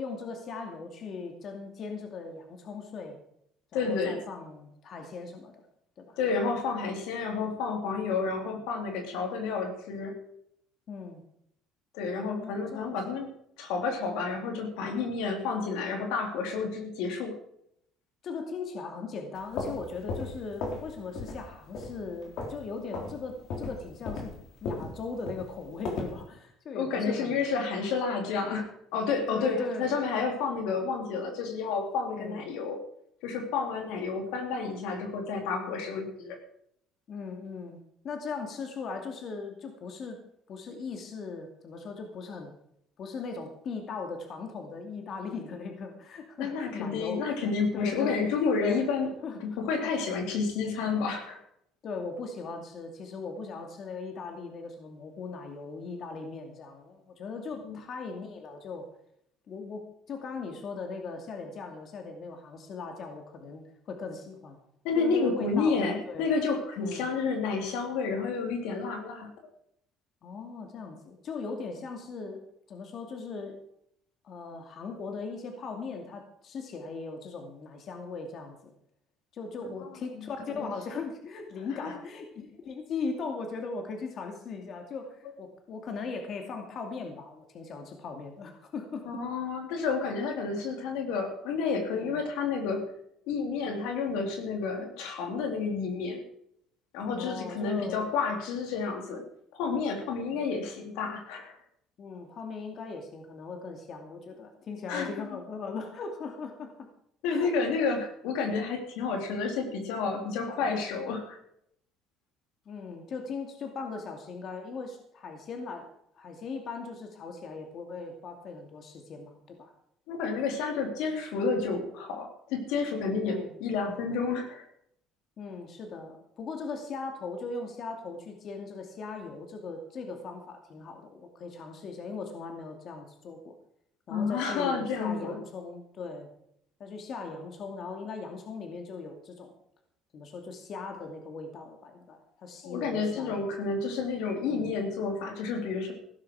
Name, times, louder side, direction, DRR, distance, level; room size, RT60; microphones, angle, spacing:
voice 1, 0.0-3.2 3.7-5.6 6.0-6.2 10.9-11.2 12.1-13.0 18.2-24.3 24.6-27.4 29.3-29.9 32.2-32.4 37.1-37.8 38.0-40.2 40.5-42.5 43.0-47.4 47.7-48.8 49.2-49.4 50.0-50.1 51.8-58.9 59.5-64.6 65.0-65.8 66.1-66.3 66.8-67.1 70.2-72.4 72.7-73.6 74.2-78.7 79.3-89.2 91.9-92.2 97.1-98.1 100.2-100.5 102.0-106.9 107.3-107.7 110.4-110.7 112.7-115.9 116.1-119.7 123.2-123.6 125.4-133.6 134.1-136.3 136.8-139.5 140.1-143.5 144.5-144.8, left 4 dB, 45° left, 4 dB, 2.4 m, -39 dB
voice 2, 3.7-4.2 6.2-10.1 11.9-13.3 13.6-17.3 26.7-32.8 33.2-36.4 46.4-49.1 49.4-51.4 57.6-57.7 64.8-69.3 80.1-80.7 81.8-82.0 89.1-92.8 93.3-96.2 96.9-99.2 99.5-101.6 104.9-105.1 107.2-111.4 120.1-124.6 134.1-135.4 142.6-145.9, left 4 dB, 90° left, 3 dB, 3.7 m, -30 dB
sound 1, 19.4-20.9 21.2-21.5 21.7-22.6 22.9-23.2 23.5-26.2, left 3 dB, 65° left, 3.7 m, -35 dB
16.0 x 12.5 x 4.9 m, 0.71 s
cardioid pair, 130°, 0 cm